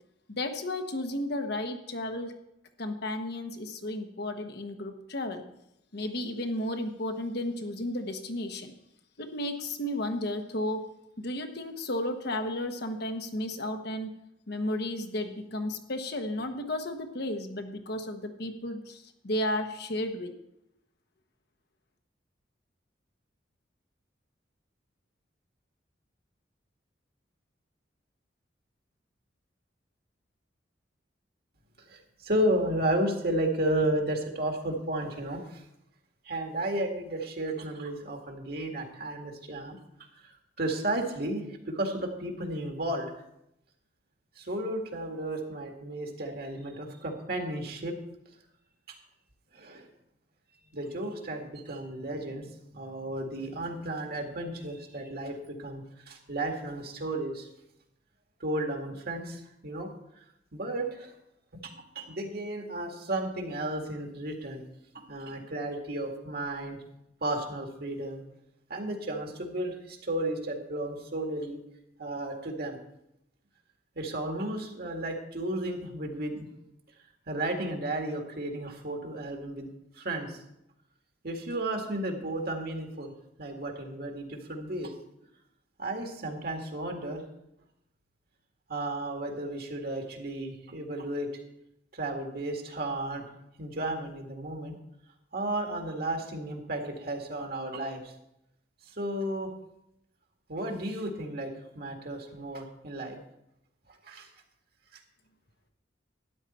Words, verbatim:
That's why choosing the right travel companions is so important in group travel, maybe even more important than choosing the destination. It makes me wonder though, do you think solo travelers sometimes miss out on memories that become special not because of the place but because of the people they are shared with? So I would say like uh, that's a thoughtful point, you know. And I agree that shared memories often gain a timeless charm precisely because of the people involved. Solo travelers might miss that element of companionship, the jokes that become legends, or the unplanned adventures that life become lifelong stories told among friends, you know. But they gain uh, something else in return, uh, clarity of mind, personal freedom, and the chance to build stories that belong solely uh, to them. It's almost uh, like choosing between writing a diary or creating a photo album with friends. If you ask me, that both are meaningful, like but in very different ways. I sometimes wonder uh, whether we should actually evaluate travel based on enjoyment in the moment or on the lasting impact it has on our lives. So, what do you think like matters more in life?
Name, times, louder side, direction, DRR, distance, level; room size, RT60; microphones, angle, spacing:
voice 1, 0.3-2.3 2.8-5.4 5.9-8.7 9.2-10.8 11.2-14.1 14.5-19.0 19.2-20.3, left 1 dB, 60° left, 6 dB, 1.1 m, -33 dB
voice 2, 31.9-35.6 36.2-39.8 40.2-43.1 44.4-47.9 48.9-49.0 49.5-49.9 50.7-57.5 58.4-59.9 60.2-60.3 60.5-61.1 61.5-64.6 65.1-66.8 67.2-68.2 68.7-71.6 72.0-72.8 74.0-76.5 77.3-79.7 80.0-80.4 81.2-83.1 83.4-84.9 85.8-87.2 88.7-91.3 91.9-93.3 93.6-94.7 95.3-98.1 98.9-99.5 100.5-103.2 104.0-104.3 104.9-105.0, right 1 dB, 55° right, 3 dB, 1.9 m, -33 dB
13.0 x 9.9 x 4.3 m, 0.81 s
head